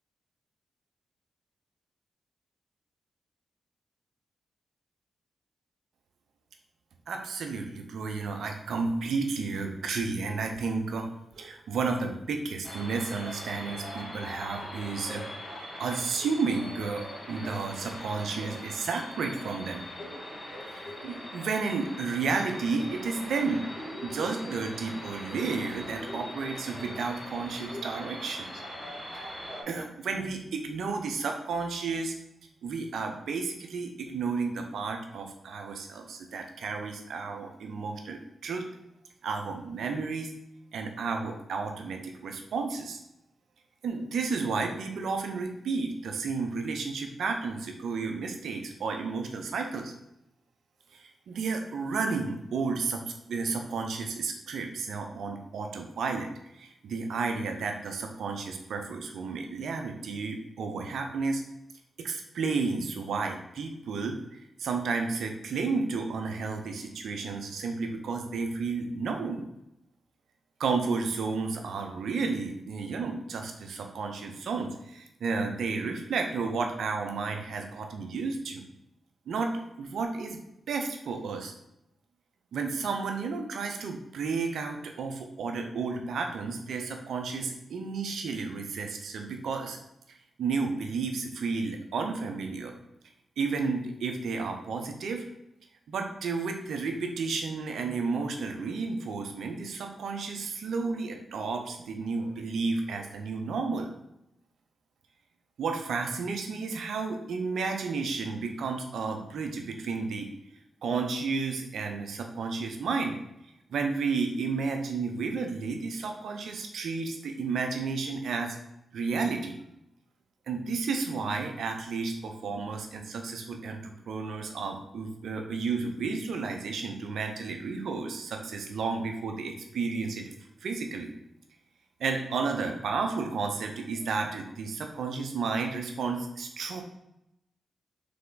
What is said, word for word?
Absolutely, bro. You know, I completely agree. And I think uh, one of the biggest misunderstandings people have is uh, assuming uh, the subconscious is separate from them, when in reality, it is them, just a deeper layer that operates without conscious directions. When we ignore the subconscious, we are basically ignoring the part of ourselves that carries our emotional truth, our memories, and our automatic responses. And this is why people often repeat the same relationship patterns, career mistakes, or emotional cycles. They are running old sub- uh, subconscious scripts uh, on autopilot. The idea that the subconscious prefers familiarity over happiness explains why people sometimes uh, cling to unhealthy situations simply because they feel known. Comfort zones are really, you know, just the subconscious zones. Uh, they reflect what our mind has gotten used to, not what is best for us. When someone, you know, tries to break out of ordered old patterns, their subconscious initially resists because new beliefs feel unfamiliar, even if they are positive. But uh, with the repetition and emotional reinforcement, the subconscious slowly adopts the new belief as the new normal. What fascinates me is how imagination becomes a bridge between the conscious and subconscious mind. When we imagine vividly, the subconscious treats the imagination as reality. And this is why athletes, performers, and successful entrepreneurs are, uh, use visualization to mentally rehearse success long before they experience it physically. And another powerful concept is that the subconscious mind responds strongly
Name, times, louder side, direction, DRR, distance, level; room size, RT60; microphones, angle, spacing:
voice 1, 7.1-11.1 11.3-15.2 15.8-19.9 20.7-23.6 24.0-28.6 29.0-29.2 29.5-32.1 32.6-38.7 39.2-40.3 40.7-43.0 43.8-49.9 50.9-56.3 56.5-61.4 62.0-64.2 64.6-69.4 70.6-78.6 79.3-80.4 80.7-81.5 82.5-89.8 90.1-92.7 93.4-95.2 95.9-103.9 105.6-110.3 110.8-113.2 113.7-118.6 118.9-119.6 120.5-130.2 130.6-131.1 132.0-136.8, right 4 dB, 80° right, 4 dB, 0.6 m, -32 dB
sound 1, 12.6-29.6, equal, 35° left, 1.5 m, -41 dB
3.4 x 3.3 x 3.8 m, 0.84 s
supercardioid pair, 45°, 0 cm